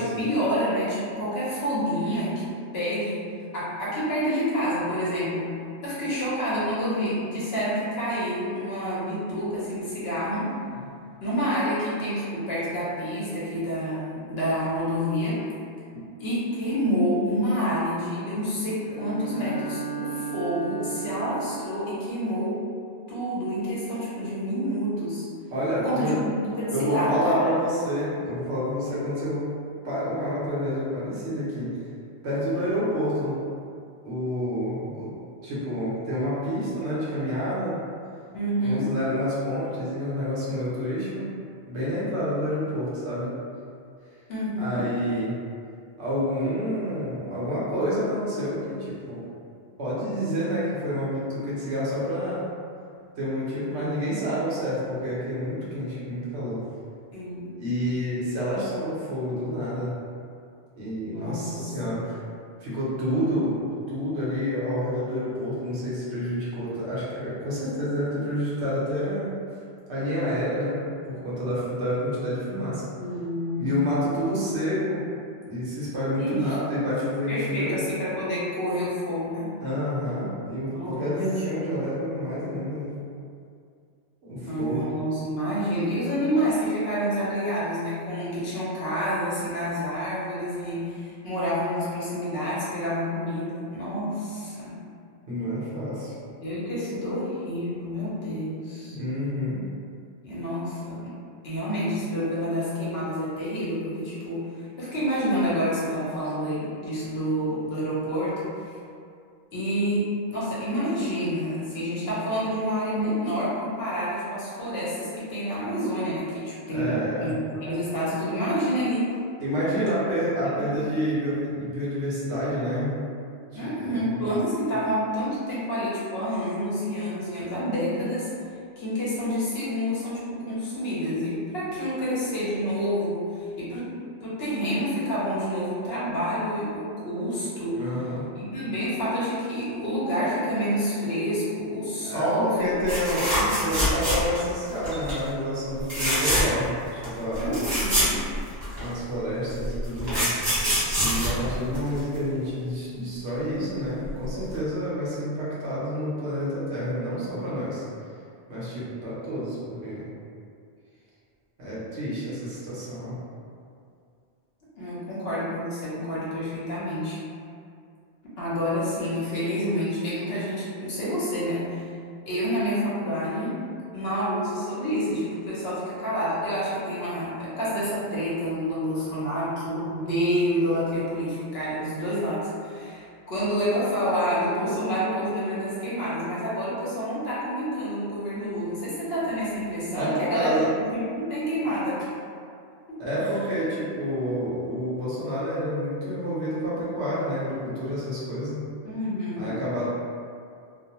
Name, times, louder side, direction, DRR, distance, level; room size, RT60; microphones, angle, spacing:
voice 1, 0.0-3.2 3.5-5.5 5.8-10.5 11.2-15.4 16.2-22.6 23.1-25.3 25.8-27.5 38.3-38.9 44.3-44.8 57.1-57.5 61.0-62.1 73.0-73.7 74.1-74.5 76.2-76.5 77.3-79.5 80.7-81.2 84.4-94.8 96.4-99.0 100.2-101.1 101.4-108.5 109.5-117.3 117.6-119.1 120.6-120.8 123.5-128.3 128.8-133.9 134.2-137.8 138.4-142.7 143.1-143.5 147.4-148.2 164.8-167.2 168.4-171.8 172.3-173.6 173.9-192.1 192.9-193.0 198.8-199.6, equal, 60° left, -9 dB, 0.9 m, -28 dB
Bowed string instrument, 18.8-22.0, right 6 dB, 15° right, 1.1 m, -35 dB
voice 2, 25.5-26.2 26.7-29.4 29.8-31.7 32.2-33.3 34.0-35.1 35.4-37.8 38.6-41.3 41.7-43.4 44.6-45.4 46.0-49.2 49.8-52.5 53.2-56.6 57.6-59.9 60.8-62.2 62.6-69.3 69.9-70.8 71.1-72.8 73.6-75.0 75.4-77.8 79.6-82.9 84.2-84.9 95.3-96.1 98.9-99.6 116.7-117.3 119.4-122.9 123.5-124.2 137.7-138.3 142.0-147.5 148.8-150.4 151.0-157.8 158.5-160.1 161.6-163.2 189.9-190.7 193.0-198.7 199.4-199.9, equal, 70° right, -8 dB, 1.0 m, -28 dB
sound 1, 142.9-144.5 144.8-145.2 145.8-146.7 147.0-147.1 147.3-148.8 149.6-152.2 154.1-154.2 154.5-154.6, equal, 35° right, 1.1 m, -25 dB
2.5 x 2.0 x 2.8 m, 2.4 s
omnidirectional pair, 1.2 m